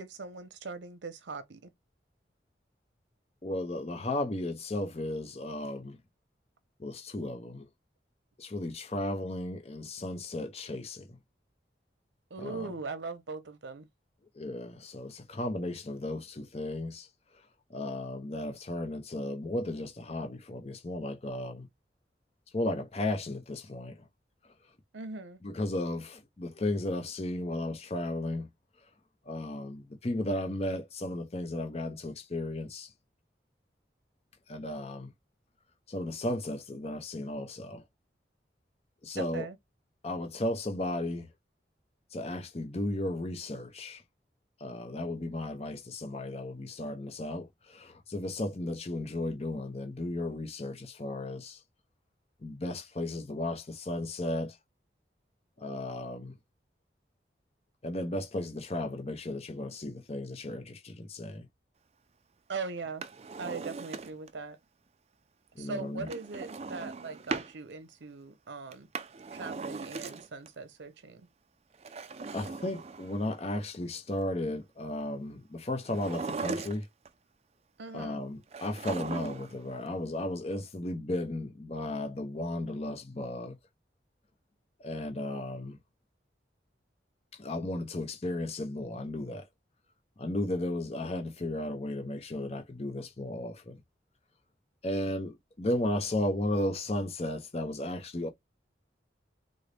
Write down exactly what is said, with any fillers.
if someone's starting this hobby? Well, the, the hobby itself is um, well, it's two of them. It's really traveling and sunset chasing. Ooh, Um, I love both of them. yeah, so it's a combination of those two things um, that have turned into more than just a hobby for me. It's more like um, it's more like a passion at this point Mm-hmm. because of the things that I've seen while I was traveling, um, the people that I've met, some of the things that I've gotten to experience, and um, some of the sunsets that, that I've seen also. So Okay. I would tell somebody to actually do your research. Uh, that would be my advice to somebody that will be starting this out. So if it's something that you enjoy doing, then do your research as far as best places to watch the sunset, um, and then best places to travel to make sure that you're going to see the things that you're interested in seeing. Oh yeah, I definitely agree with that. You know So, what I what mean? is it that like got you into um traveling and sunset searching? I think when I actually started, um, the first time I left the country, Mm-hmm. um, I fell in love with it. Right, I was I was instantly bitten by the wanderlust bug, and um, I wanted to experience it more. I knew that. I knew that it was. I had to figure out a way to make sure that I could do this more often. And then when I saw one of those sunsets that was actually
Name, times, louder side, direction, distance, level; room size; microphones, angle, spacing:
voice 1, 0.0-1.7 12.3-13.9 24.9-25.4 39.1-39.6 62.5-63.1 63.4-64.6 65.6-68.9 69.3-71.3 77.8-78.2, right 4 dB, 85° right, 0.7 m, -40 dB
voice 2, 3.4-6.0 6.8-7.7 8.4-11.2 12.4-12.7 14.3-17.1 17.7-21.7 22.5-24.0 25.4-28.5 29.3-32.9 34.5-35.1 35.9-37.8 39.0-39.5 40.0-41.3 42.1-44.0 44.6-51.6 52.4-54.6 55.6-56.3 57.8-61.5 65.6-66.1 72.3-76.9 77.9-83.6 84.8-85.8 87.4-89.5 90.2-93.8 94.8-98.3, left 1 dB, 35° left, 0.6 m, -35 dB
Drawer open or close, 62.8-64.4 66.1-67.5 68.7-70.5 71.7-73.4 75.8-77.1 78.5-79.6 79.9-80.0, right 4 dB, 35° right, 0.4 m, -39 dB
3.9 x 2.1 x 3.3 m
head